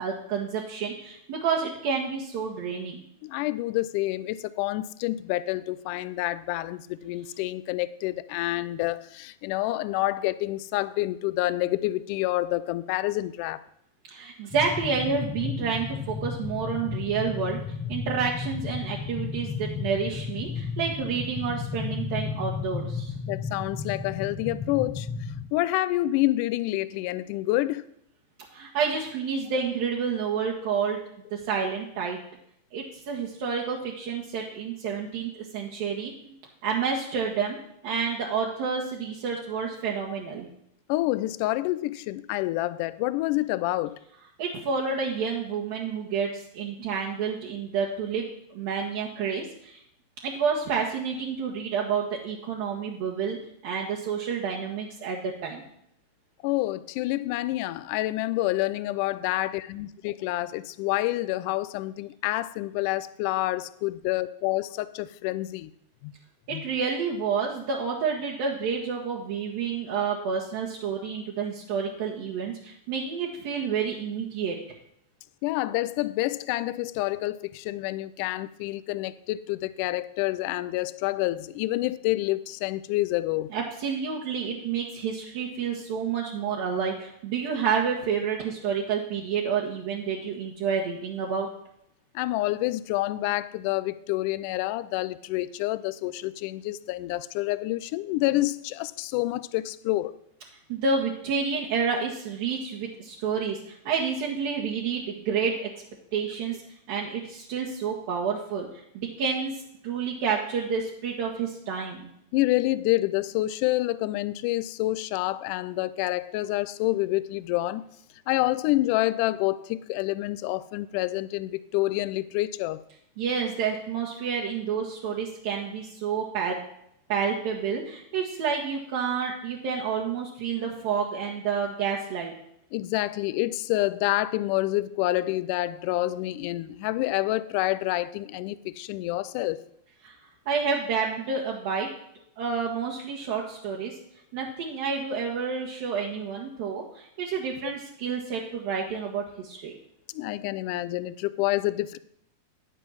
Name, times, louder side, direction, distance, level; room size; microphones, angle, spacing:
voice 1, 0.0-3.0 14.1-17.6 17.9-23.1 28.5-31.0 31.3-32.2 32.7-37.6 37.8-40.5 44.4-49.8 50.2-53.4 53.6-55.6 66.5-74.6 83.5-91.5 100.7-105.7 106.1-106.6 106.9-112.1 123.2-126.6 127.1-132.3 140.0-140.2 140.4-141.9 142.4-144.0 144.3-149.8, right 6 dB, 60° right, 1.4 m, -29 dB
voice 2, 3.2-13.6 23.3-25.1 25.5-27.8 40.9-44.0 56.4-65.7 66.0-66.1 66.5-66.6 75.4-83.5 92.1-100.1 112.3-117.9 118.3-122.8 132.7-139.6 150.1-152.0, left 17 dB, 55° left, 0.5 m, -28 dB
sound 1, 14.5-25.5, left 5 dB, 25° left, 0.9 m, -33 dB
9.9 x 4.4 x 7.1 m
hypercardioid pair, 115°, 0 cm